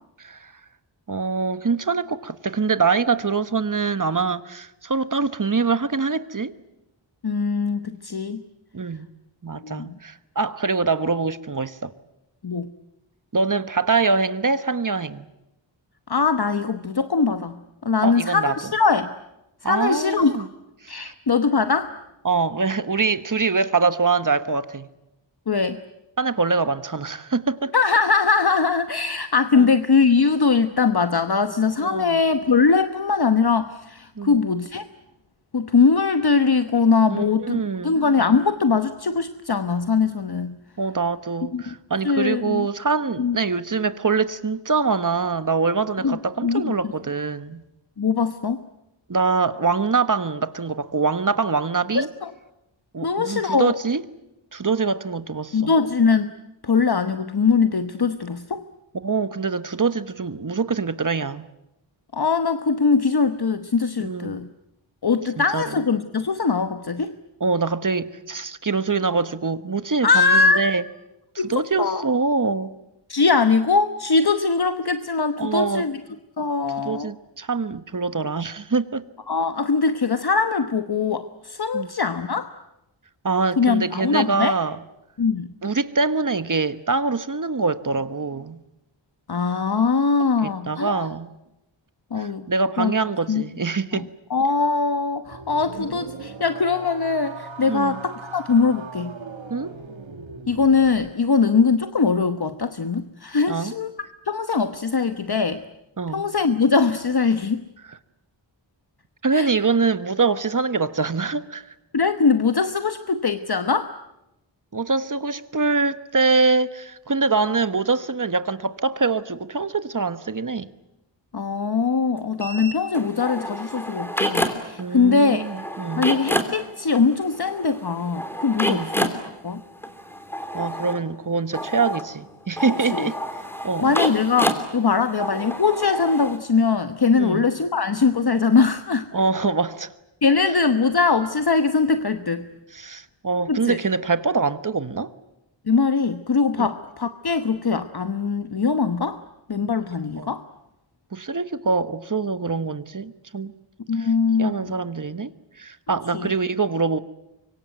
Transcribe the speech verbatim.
어, 괜찮을 것 같아. 근데 나이가 들어서는 아마 서로 따로 독립을 하긴 하겠지? 음, 그치. 응, 맞아. 아, 그리고 나 물어보고 싶은 거 있어. 뭐. 너는 바다 여행 대 산 여행? 아, 나 이거 무조건 받아. 어, 나는 이건 산을 나도. 싫어해. 산을 싫어. 아, 너도 받아? 어, 왜, 우리 둘이 왜 바다 좋아하는지 알 것 같아. 왜? 산에 벌레가 많잖아. 아, 근데 그 이유도 일단 맞아. 나 진짜 어, 산에 벌레뿐만이 아니라 그 음, 뭐지? 그 동물들이거나 뭐든 뭐든 음, 간에 아무것도 마주치고 싶지 않아, 산에서는. 어, 나도. 아니, 그치. 그리고 산에 요즘에 벌레 진짜 많아. 나 얼마 전에 뭐, 갔다 깜짝 놀랐거든. 뭐 봤어? 나 왕나방 같은 거 봤고, 왕나방, 왕나비, 싫어. 뭐, 너무 무슨 싫어. 두더지? 두더지 같은 것도 봤어. 두더지는 벌레 아니고 동물인데 두더지도 봤어? 어, 근데 나 두더지도 좀 무섭게 생겼더라, 야. 아, 나 그거 보면 기절할 듯. 진짜 싫을 음, 듯. 어때? 땅에서 진짜로. 그럼 진짜 솟아나와, 갑자기? 어, 나 갑자기 사사삭 이런 소리 나가지고, 뭐지? 봤는데, 미쳤다. 두더지였어. 쥐 아니고? 쥐도 징그럽겠지만 두더지 어, 미쳤다. 두더지 참 별로더라. 아, 아, 근데 걔가 사람을 보고 숨지 않아? 아, 그냥 근데 나오나 보네? 걔네가 음. 우리 때문에 이게 땅으로 숨는 거였더라고. 밖에 아, 있다가 아유, 내가 그럼 방해한 거지. 재밌겠다. 어, 아, 두더지. 야, 그러면은 내가 응, 딱 하나 더 물어볼게. 응? 이거는, 이건 은근 조금 어려울 것 같다, 질문? 어? 신발 평생 없이 살기 대 어. 평생 모자 없이 살기. 당연히 이거는 모자 없이 사는 게 낫지 않아? 그래? 근데 모자 쓰고 싶을 때 있지 않아? 모자 쓰고 싶을 때, 근데 나는 모자 쓰면 약간 답답해가지고 평소에도 잘 안 쓰긴 해. 어, 어, 나는 평소에 모자를 자주 써서 그렇지. 음, 근데 음. 만약에 햇빛이 엄청 센데 가. 그 모자 못 쓰고 어떡할 거야? 아, 그러면 그건 진짜 최악이지. 그치? 어, 만약에 내가, 이거 봐라. 내가 만약에 호주에 산다고 치면 걔는 원래 응, 신발 안 신고 살잖아. 어, 맞아. 걔네들은 모자 없이 살기 선택할 듯. 어, 근데 그치? 걔네 발바닥 안 뜨겁나? 내 말이. 그리고 응. 밖, 밖에 그렇게 안 위험한가? 맨발로 뭐, 다니기가? 뭐 쓰레기가 없어서 그런 건지 참 희한한 음, 사람들이네. 아, 나 그치. 그리고 이거 물어보,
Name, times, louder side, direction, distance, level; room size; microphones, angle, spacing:
voice 1, 0.2-0.5 1.1-6.5 8.7-9.1 9.4-11.9 13.3-15.3 18.0-18.5 19.6-20.5 20.8-21.1 22.2-24.9 26.2-27.7 29.5-29.7 31.8-32.2 34.2-34.4 37.1-38.0 40.8-47.6 49.1-52.1 52.9-54.0 54.5-55.7 59.0-61.4 64.0-64.4 65.4-65.7 67.4-70.8 71.4-72.7 75.4-75.8 76.8-79.0 81.7-81.9 83.2-84.8 85.6-88.6 90.4-91.3 92.2-94.1 95.8-95.9 97.7-98.0 99.5-99.7 103.5-103.7 106.0-106.2 109.2-111.7 114.7-120.7 124.8-126.1 128.6-128.9 130.5-133.2 133.6-133.9 137.1-137.5 139.1-139.9 142.7-145.1 146.6-146.7 150.2-150.3 151.1-153.5 154.0-154.1 154.4-155.3 155.6-157.0, right 4 dB, 40° right, 1.3 m, -24 dB
voice 2, 7.2-8.4 9.6-9.9 12.4-12.7 16.1-19.1 19.6-20.5 20.9-21.9 25.5-25.8 27.7-34.9 35.5-40.6 41.5-41.8 42.0-42.7 43.2-43.4 46.0-46.7 48.0-48.6 51.9-52.3 53.0-53.7 55.5-56.3 56.6-58.6 62.1-64.5 65.0-67.1 70.0-70.8 71.4-72.0 73.1-76.0 76.4-77.1 79.3-82.5 83.6-84.5 85.2-85.5 89.3-91.1 92.1-92.4 92.8-92.9 93.3-93.4 93.9-99.1 100.5-105.6 106.1-107.6 109.3-109.5 111.9-113.9 121.3-125.4 126.0-129.1 129.4-129.6 132.9-133.1 133.8-139.1 140.2-142.5 143.5-143.8 145.7-149.2 149.5-150.4 153.9-154.7 156.1-156.3, left 5 dB, 55° left, 1.1 m, -21 dB
sound 1, 95.2-101.2, right 4 dB, 75° right, 1.9 m, -39 dB
sound 2, 122.4-124.8 125.1-136.4, equal, 5° left, 3.1 m, -29 dB
25.0 x 23.5 x 9.2 m
wide cardioid pair, 75°, 47 cm